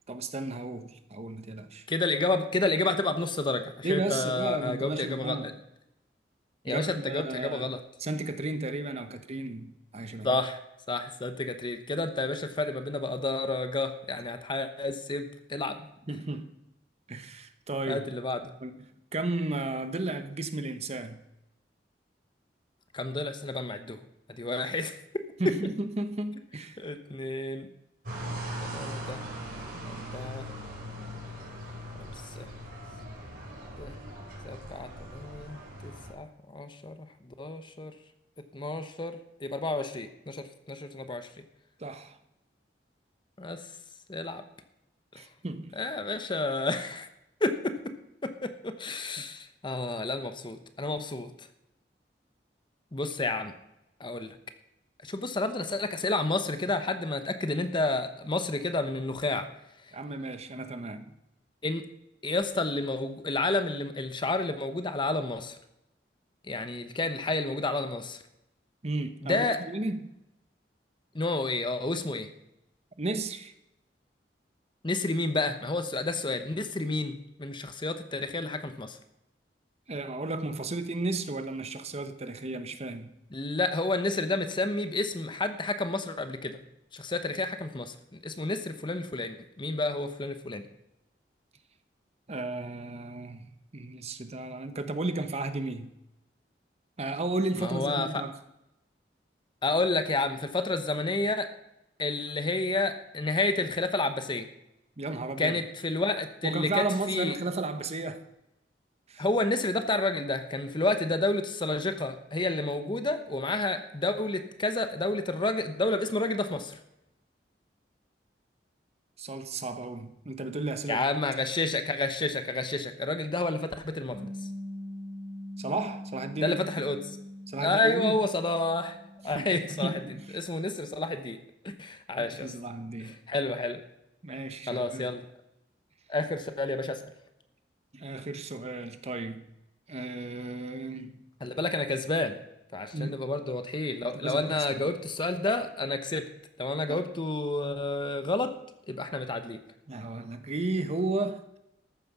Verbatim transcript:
طب استنى هقول هقول ما تقلقش. كده الاجابه كده الاجابه هتبقى بنص درجه عشان انت جاوبت اجابه غلط يا باشا. انت جاوبت اجابه غلط. سانت كاترين تقريبا او كاترين حاجه شبه. صح صح سانت كاترين. كده انت يا باشا الفرق ما بيننا بقى درجه، يعني هتحاسب العب. طيب هات اللي بعده. كم ضلع جسم الانسان؟ كم ضلع؟ استنى بقى نعدهم. ادي واحد اثنين ثلاثة أربعة خمسة سبعة ثمانية تسعة عشرة حداشر اتناشر يبقى أربعة وعشرين. اتناشر اتناشر أربعة وعشرين صح. بس العب يا باشا. اه لا مبسوط، انا مبسوط. بص يا عم اقول لك، شوف بص انا هفضل اسالك اسئله عن مصر كده لحد ما اتاكد ان انت مصري كده من النخاع. يا عم ماشي انا تمام. ان يا اسطى اللي موجود العالم اللي الشعار اللي موجود على علم مصر، يعني الكائن الحي اللي موجود على علم مصر امم ده نوعه ايه؟ اه هو اسمه ايه؟ نسر. نسر مين بقى؟ ما هو السؤال ده السؤال. نسر مين من الشخصيات التاريخيه اللي حكمت مصر؟ اقول لك من فصيله ايه النسر ولا من الشخصيات التاريخيه؟ مش فاهم. لا هو النسر ده متسمي باسم حد حكم مصر قبل كده، شخصيه تاريخيه حكمت مصر، اسمه نسر فلان الفلاني. مين بقى هو فلان الفلاني؟ آه... النسر ده كنت بقول لي كان في عهد مين؟ آه او قول لي ما الفتره هو الزمنيه. ف... اقول لك يا عم في الفتره الزمنيه اللي هي نهايه الخلافه العباسيه، يا نهار ابيض، كانت في الوقت هو كان اللي في كانت علم مصر فيه. الخلافه العباسيه؟ هو النسر ده بتاع الراجل ده كان في الوقت ده دولة السلاجقة هي اللي موجودة ومعاها دولة كذا، دولة الراجل، دولة باسم الراجل ده في مصر. سؤال صعب قوي، انت بتقول لي يا اسئله عم هغششك هغششك هغششك الراجل ده هو اللي فتح بيت المقدس. صلاح صلاح الدين. ده اللي فتح القدس. صلاح الدين ايوه هو صلاح. ايوه صلاح الدين اسمه نسر صلاح الدين. عاش يا اسطى. صلاح الدين. حلو حلو ماشي خلاص شكرا. يلا اخر سؤال يا باشا اسال. اخر سؤال طيب. آه... خلي بالك انا كسبان فعشان نبقى برضه واضحين. لو لو لازم انا اكسب. جاوبت السؤال ده انا كسبت، لو انا جاوبته آه، غلط يبقى احنا متعادلين. هقول لك ايه هو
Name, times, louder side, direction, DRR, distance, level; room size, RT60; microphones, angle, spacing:
voice 1, 0.1-1.8 3.8-5.5 6.7-7.7 8.0-10.4 16.1-16.5 17.1-18.1 18.6-18.8 19.1-21.2 25.4-26.8 41.8-42.2 45.2-45.8 49.2-49.3 59.9-61.1 68.8-70.1 73.0-73.5 79.9-83.1 92.3-95.9 97.0-98.4 105.0-105.6 106.4-108.2 109.1-109.2 119.2-121.0 125.6-126.6 127.5-128.2 129.3-130.2 132.2-133.2 134.2-135.1 137.9-139.5 139.9-141.2 142.9-143.2 144.1-144.9 146.9-147.0 149.9-151.6, right 2 dB, 40° right, 9 dB, 1.0 m, -34 dB
voice 2, 1.9-5.5 6.6-7.8 10.2-10.6 10.9-15.8 17.9-18.5 22.9-24.0 24.3-25.0 25.4-25.5 26.8-27.7 28.6-29.2 29.9-30.5 32.0-32.5 33.8-33.9 34.4-37.9 38.5-41.3 43.4-43.6 44.1-44.4 45.1-45.3 45.8-47.1 47.4-47.7 48.2-51.3 52.9-53.5 54.0-54.4 55.0-59.5 61.6-61.8 62.2-65.6 66.5-68.2 69.2-69.6 71.1-72.3 74.8-79.0 83.3-86.6 86.9-87.9 88.2-90.6 97.6-98.2 99.6-101.5 102.0-104.5 105.4-107.4 109.2-116.8 120.9-124.3 126.4-127.2 127.6-129.0 129.2-130.0 130.3-131.4 131.6-132.5 133.0-133.8 134.7-135.2 136.1-137.1 141.4-142.4 142.7-146.2 146.6-148.5 148.9-149.6, left 2 dB, 30° left, 9 dB, 1.0 m, -30 dB
sound 1, 28.0-36.1, equal, 55° right, 4.0 m, -40 dB
Bass guitar, 124.1-130.4, left 1 dB, 25° right, 1.9 m, -42 dB
14.0 x 9.1 x 6.1 m, 0.86 s
head